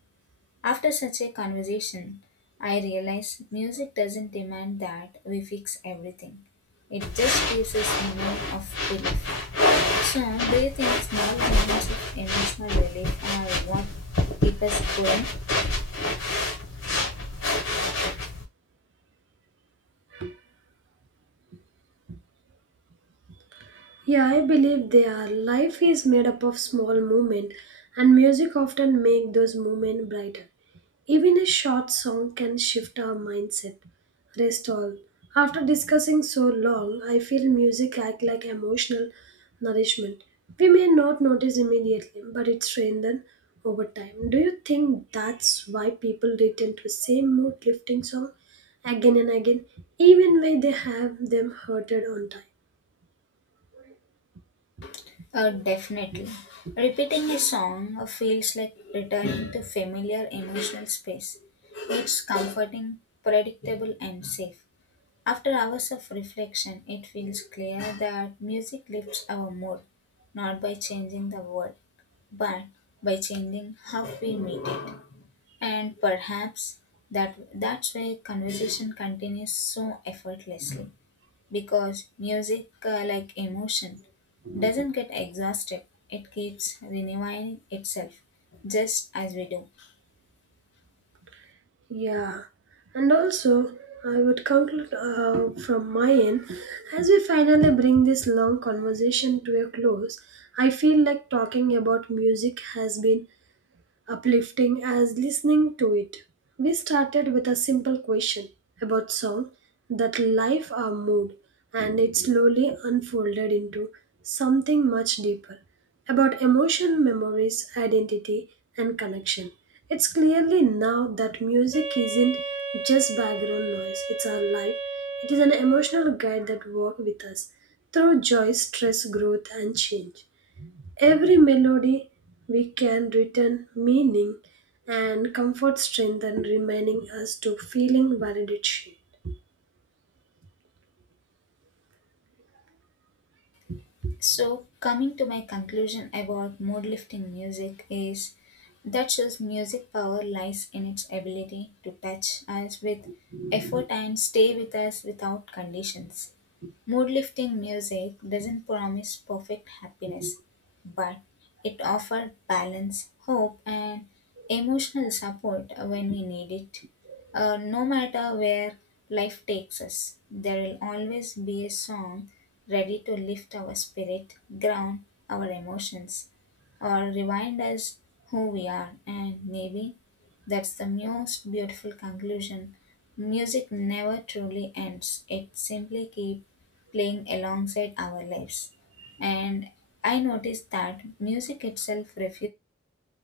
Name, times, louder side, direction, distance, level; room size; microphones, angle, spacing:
voice 1, 0.6-2.2 2.6-6.4 6.9-9.3 10.0-13.9 14.4-15.3 54.8-61.3 61.7-63.0 63.2-64.5 65.3-69.8 70.3-71.7 72.3-72.7 73.0-75.2 75.6-76.7 77.1-80.9 81.5-84.0 84.5-85.8 86.1-88.2 88.6-89.9 144.2-148.3 148.8-153.1 153.5-156.3 156.9-160.3 160.8-161.2 161.6-164.1 164.5-166.7 167.3-168.8 169.1-172.3 172.7-175.0 175.3-176.2 176.8-177.9 178.3-180.0 180.5-182.7 183.2-186.4 186.9-188.7 189.2-189.7 190.0-192.5, left 4 dB, 65° left, 0.5 m, -29 dB
sound 1, 7.0-18.4, left 2 dB, 85° left, 1.0 m, -26 dB
voice 2, 24.1-27.6 27.9-30.4 31.1-33.7 34.4-35.0 35.3-39.1 39.6-40.2 40.6-43.2 43.6-48.3 48.8-49.6 50.0-52.4 53.7-53.8 84.5-84.7 91.9-92.5 92.9-100.2 100.5-103.3 104.1-106.1 106.6-108.5 108.8-109.5 109.9-111.4 111.7-113.9 114.3-115.4 116.1-118.5 118.8-119.5 119.9-122.4 122.7-124.8 125.2-127.3 127.9-130.1 130.6-132.0 132.5-134.4 134.9-138.9 139.2-139.3 143.7-144.1 153.3-153.8 156.6-156.7 160.1-160.3, right 4 dB, 70° right, 0.5 m, -23 dB
Wind instrument woodwind instrument, 121.7-126.2, right 4 dB, 5° right, 0.4 m, -33 dB
2.5 x 2.1 x 3.3 m
head